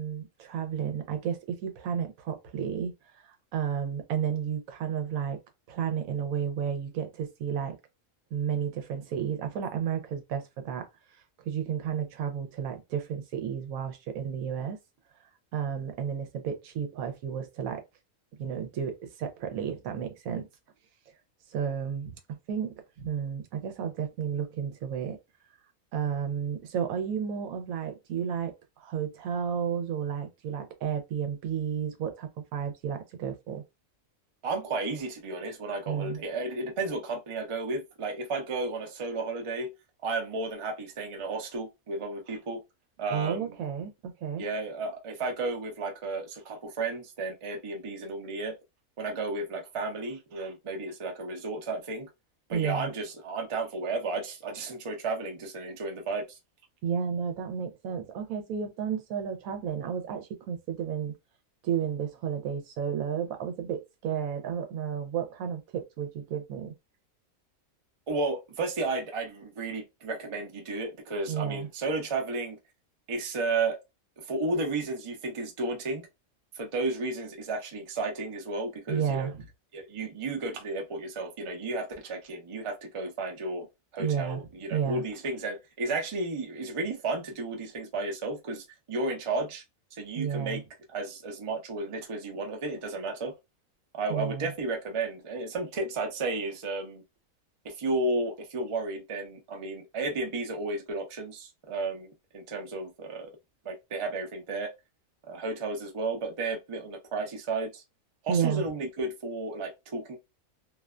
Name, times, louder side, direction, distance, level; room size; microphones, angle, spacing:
voice 1, 0.0-2.9 3.2-5.4 5.7-7.8 8.3-10.9 11.4-14.8 15.5-17.8 18.4-20.5 21.5-25.2 25.9-33.6 35.9-36.2 43.1-44.5 52.5-52.9 56.8-61.2 61.6-66.7 71.3-71.7 78.9-79.4 84.0-85.0 90.2-90.6 94.1-94.5 108.3-108.6, right 8 dB, 85° right, 1.0 m, -32 dB
voice 2, 34.4-39.7 40.0-42.6 43.0-43.6 44.4-48.6 49.0-52.1 52.5-56.4 68.1-72.6 73.1-73.8 74.2-76.1 76.5-79.3 79.7-83.6 83.9-89.6 89.9-90.6 90.9-93.3 93.9-97.0 97.6-103.3 103.6-104.7 105.3-107.8 108.2-110.2, right 3 dB, 40° right, 0.4 m, -33 dB
2.6 x 2.1 x 2.4 m
omnidirectional pair, 1.4 m